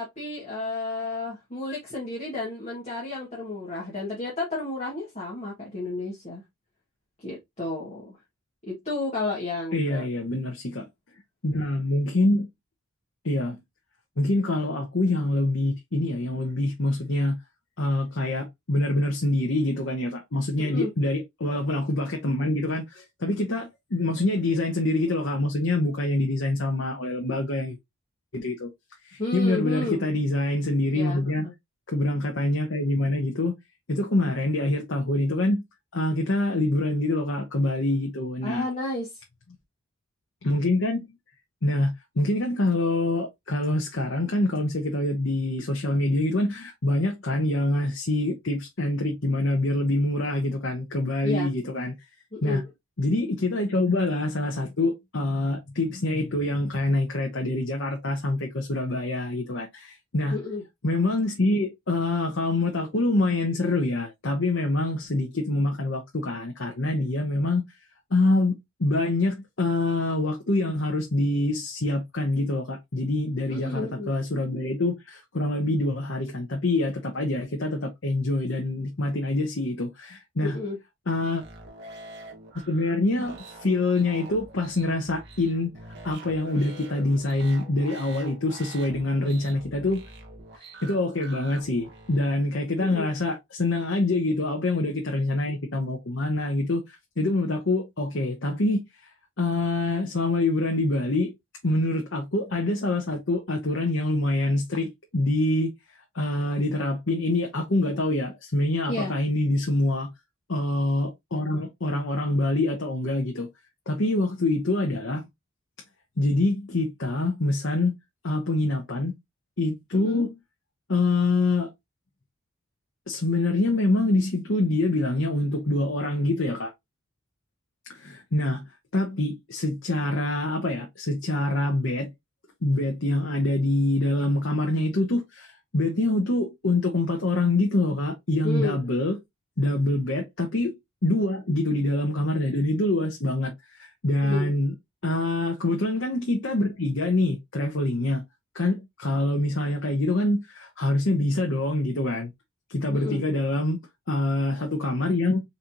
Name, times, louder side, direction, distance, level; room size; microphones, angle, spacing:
voice 1, 0.0-6.4 7.2-8.2 8.7-10.1 20.6-20.9 29.2-30.0 30.9-31.5 38.4-39.2 51.2-51.5 52.3-52.6 60.3-60.6 73.5-74.1 80.4-80.8 92.8-93.1 108.9-109.1 119.9-120.2 138.4-138.8 144.2-144.5 152.9-153.2, left 2 dB, 30° left, 1.9 m, -32 dB
voice 2, 9.7-10.9 11.4-12.5 13.2-13.6 14.2-17.4 17.8-27.8 28.3-28.7 29.0-31.5 31.9-33.5 33.9-35.6 35.9-38.7 40.4-41.1 41.6-52.0 52.4-52.6 53.0-60.4 60.8-67.6 68.1-80.6 81.1-81.4 82.5-85.7 86.0-90.0 90.6-98.8 99.4-101.3 101.6-105.7 106.1-110.1 110.5-113.5 113.9-115.2 116.2-118.0 118.2-119.1 119.6-120.4 120.9-121.7 123.1-126.7 127.9-128.6 128.9-132.1 132.6-139.2 139.6-144.7 145.0-148.2 148.5-152.3 152.7-153.8 154.1-155.4, left 2 dB, 60° left, 1.0 m, -25 dB
sound 1, 81.4-92.2, right 2 dB, 55° right, 1.3 m, -45 dB
4.3 x 3.9 x 2.9 m
head